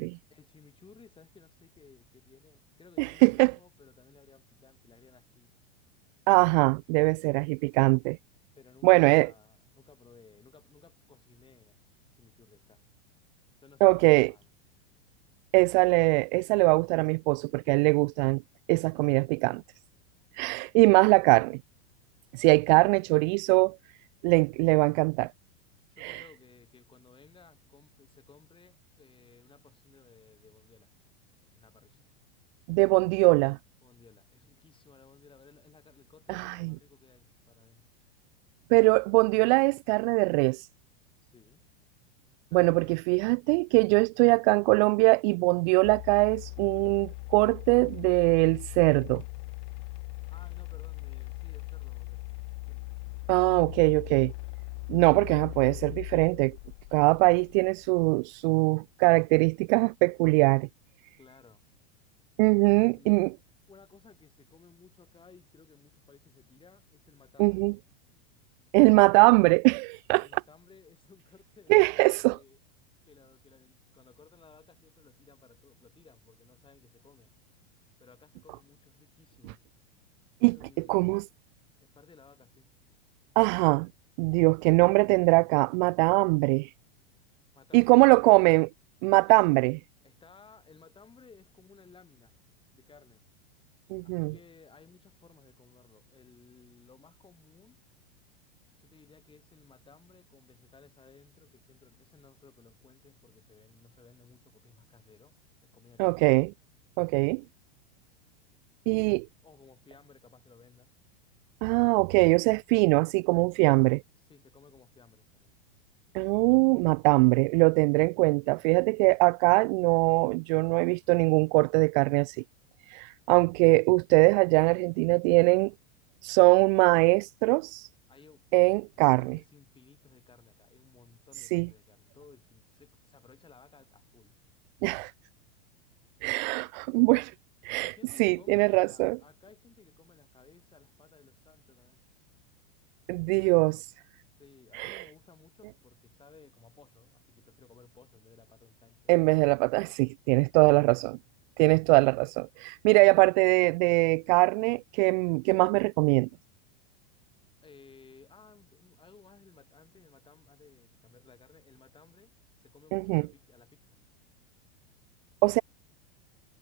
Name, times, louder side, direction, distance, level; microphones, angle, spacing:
voice 1, 0.3-5.5 8.5-11.8 12.2-12.8 13.6-14.5 25.9-30.9 31.5-32.0 33.8-37.8 41.2-41.6 42.5-43.0 50.3-52.3 52.7-52.8 61.2-61.6 62.6-63.3 63.7-67.6 70.2-72.6 73.0-77.3 78.0-79.6 80.4-81.2 81.8-82.7 87.5-88.4 89.3-89.5 90.0-92.3 92.7-93.2 94.0-97.8 98.8-105.4 105.6-106.3 109.4-110.9 113.6-113.9 114.2-115.6 128.1-128.5 129.2-134.3 137.8-142.0 144.4-149.2 157.6-162.3 162.6-164.0, left 5 dB, 15° left, 7.6 m, -58 dB
voice 2, 3.0-3.5 6.3-8.2 8.8-9.3 13.8-14.3 15.5-18.4 18.7-19.6 20.3-21.6 22.3-23.8 24.2-25.3 26.0-26.2 32.7-33.6 36.3-36.7 38.7-40.7 42.5-49.2 53.3-54.3 54.9-56.6 56.9-60.7 62.4-63.3 67.4-67.7 68.7-70.4 71.7-72.4 80.4-80.6 80.9-81.2 83.4-83.9 84.2-86.7 87.7-88.7 89.0-89.8 93.9-94.3 106.0-106.5 107.0-107.4 108.9-109.3 111.6-114.0 116.1-122.4 122.9-125.7 126.2-127.9 128.5-129.4 131.5-131.7 134.8-135.1 136.2-137.3 137.6-137.9 138.2-139.2 143.1-143.9 144.7-145.0 149.1-151.2 151.6-156.3 162.9-163.2 165.4-165.6, right 30 dB, 45° right, 0.5 m, -22 dB
sound 1, 45.8-58.1, left 30 dB, 55° left, 1.7 m, -40 dB
hypercardioid pair, 110°, 31 cm